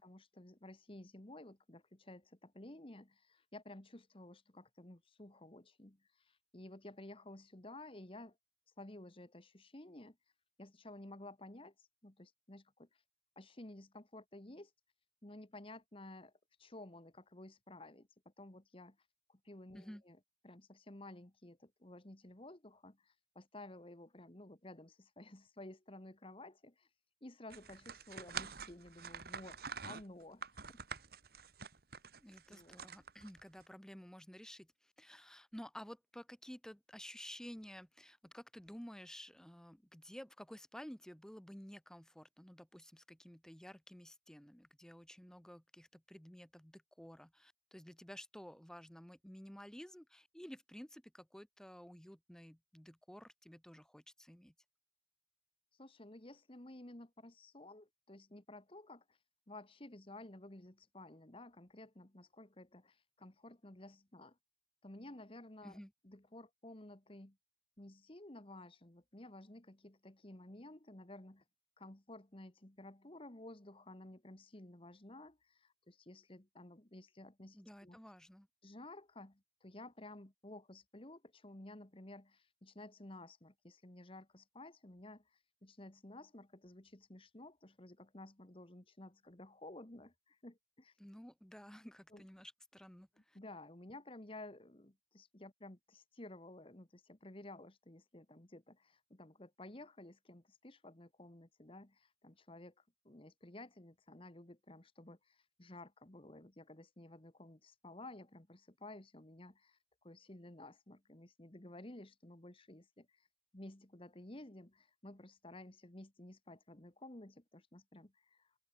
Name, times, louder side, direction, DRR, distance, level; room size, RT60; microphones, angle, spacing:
voice 1, 0.0-8.4 8.8-10.2 10.6-13.0 13.3-14.7 15.2-16.3 16.6-19.0 19.3-20.2 20.4-26.9 27.2-30.8 32.5-32.8 55.7-59.2 59.5-64.4 64.8-65.8 66.0-67.4 67.8-71.4 71.8-78.0 78.6-91.0 92.1-92.2 93.3-113.3 113.5-118.5, left 1 dB, 30° left, 1.6 m, -54 dB
sound 1, 27.5-33.6, right 6 dB, 60° right, 1.9 m, -47 dB
voice 2, 32.2-54.5 65.6-65.9 77.5-78.5 91.0-93.4, equal, 5° left, 0.8 m, -53 dB
open air
head